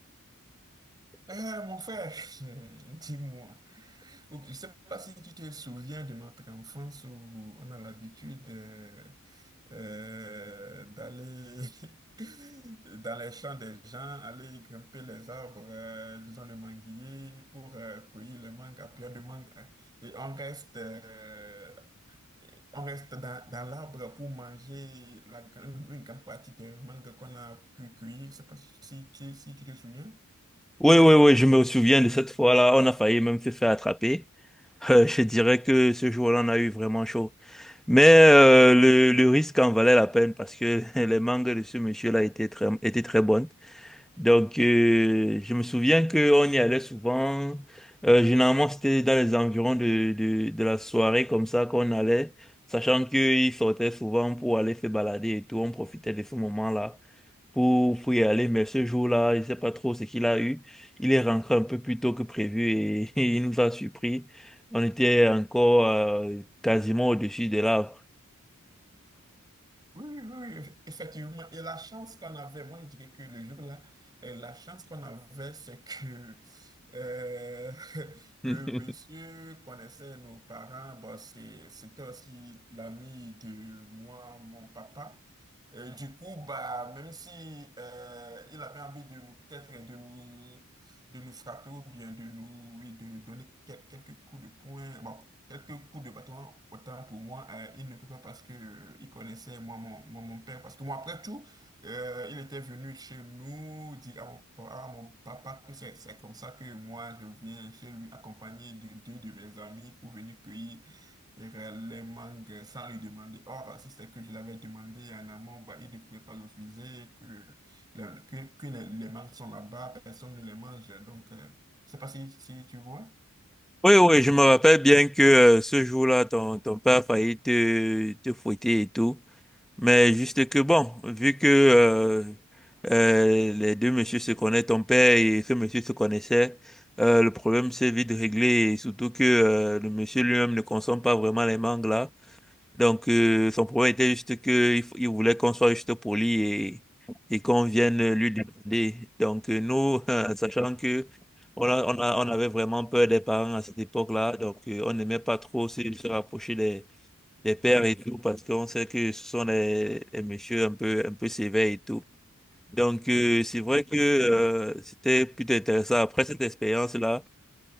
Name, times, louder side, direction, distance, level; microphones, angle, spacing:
voice 1, 1.3-19.7 20.0-21.9 22.4-30.2 69.9-85.2 85.7-121.5 121.9-123.2, right 1 dB, 20° right, 5.2 m, -44 dB
voice 2, 30.8-34.2 34.8-43.5 43.7-52.3 52.7-57.0 57.6-60.6 61.0-64.2 64.7-68.0 78.4-78.8 123.8-129.2 129.8-132.4 132.8-136.6 137.0-142.1 142.8-146.8 147.3-151.1 151.6-156.8 157.4-162.0 162.7-167.3, equal, ahead, 1.0 m, -23 dB
head